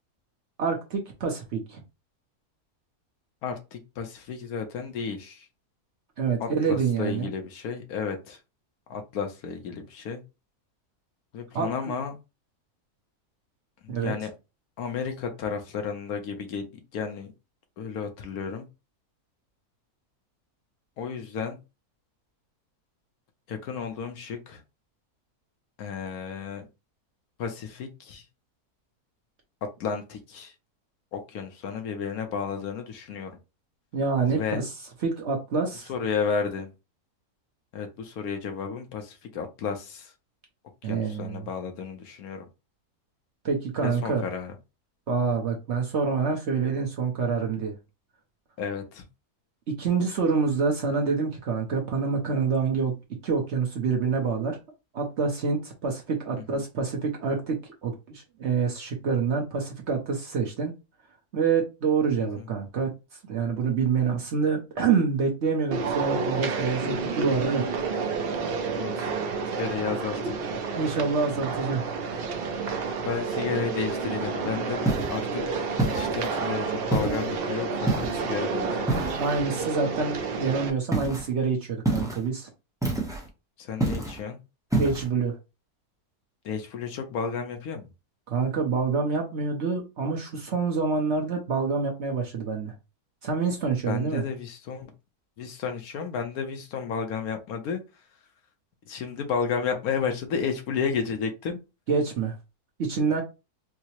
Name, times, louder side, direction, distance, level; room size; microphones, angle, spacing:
voice 1, 0.6-1.8 6.2-7.3 11.5-11.7 13.9-14.1 33.9-34.7 35.0-35.9 40.8-41.5 43.4-44.2 45.1-47.7 49.7-53.0 53.2-54.6 54.9-60.7 61.3-62.9 63.3-67.6 70.7-71.8 72.1-72.2 79.2-82.5 84.8-85.3 88.3-92.7 93.2-94.2 101.9-102.3 102.8-103.2, right 5 dB, 55° right, 0.8 m, -27 dB
voice 2, 3.4-5.5 6.4-8.4 8.9-10.2 11.3-12.2 13.8-14.3 14.8-16.7 16.9-17.3 17.8-18.6 21.0-21.6 23.5-24.6 25.8-26.7 27.4-28.2 29.8-30.5 31.1-33.4 34.3-34.6 35.9-36.7 37.7-40.1 40.8-42.5 43.8-44.5 48.6-49.0 62.4-62.5 68.8-69.0 69.6-70.3 73.0-74.8 75.1-77.7 78.0-78.8 83.6-84.4 86.4-87.9 93.9-94.9 95.4-97.8 98.9-101.6, left 6 dB, 70° left, 1.2 m, -32 dB
sound 1, 65.7-80.7, right 4 dB, 85° right, 0.5 m, -30 dB
sound 2, 74.8-75.2 75.8-76.4 76.9-77.3 77.9-78.3 78.9-79.4 80.9-81.3 81.8-82.3 82.8-83.3 83.8-84.2 84.7-85.1, right 2 dB, 5° right, 0.4 m, -27 dB
4.5 x 2.0 x 2.9 m
omnidirectional pair, 1.7 m